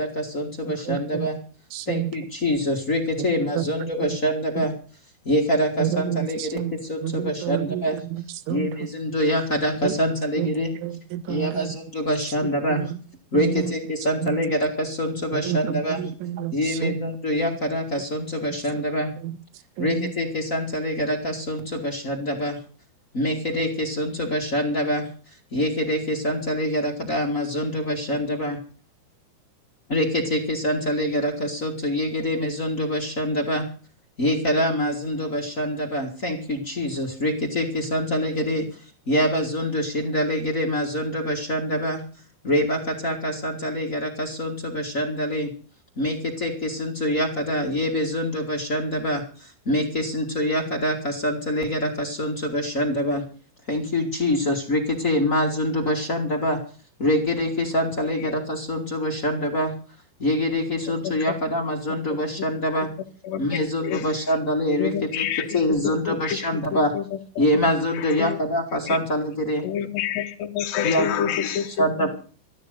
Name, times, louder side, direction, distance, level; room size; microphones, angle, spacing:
voice 1, 0.0-1.4 1.9-4.7 5.2-7.9 8.5-10.7 11.3-12.8 13.3-16.0 16.5-19.1 19.8-22.6 23.1-25.1 25.5-28.6 29.9-33.6 34.2-38.6 39.0-42.0 42.4-45.5 45.9-53.2 53.7-56.6 57.0-59.7 60.2-62.9 63.4-65.3 65.5-66.9 67.4-69.6 70.8-71.3 71.8-72.1, equal, 30° left, 1.5 m, -25 dB
voice 2, 0.7-1.3 1.7-2.2 3.2-3.3 3.5-4.2 4.6-4.7 5.8-6.7 7.0-8.9 9.8-10.0 10.4-11.8 12.7-13.0 13.3-13.7 14.2-14.4 15.3-17.0 18.7-18.8 19.2-19.4 19.8-20.1, right 11 dB, 85° right, 3.4 m, -30 dB
voice 3, 60.9-61.3 63.2-64.3 64.8-68.4 68.9-69.0 69.6-72.1, left 9 dB, 75° left, 2.1 m, -29 dB
13.0 x 12.5 x 6.5 m
omnidirectional pair, 5.4 m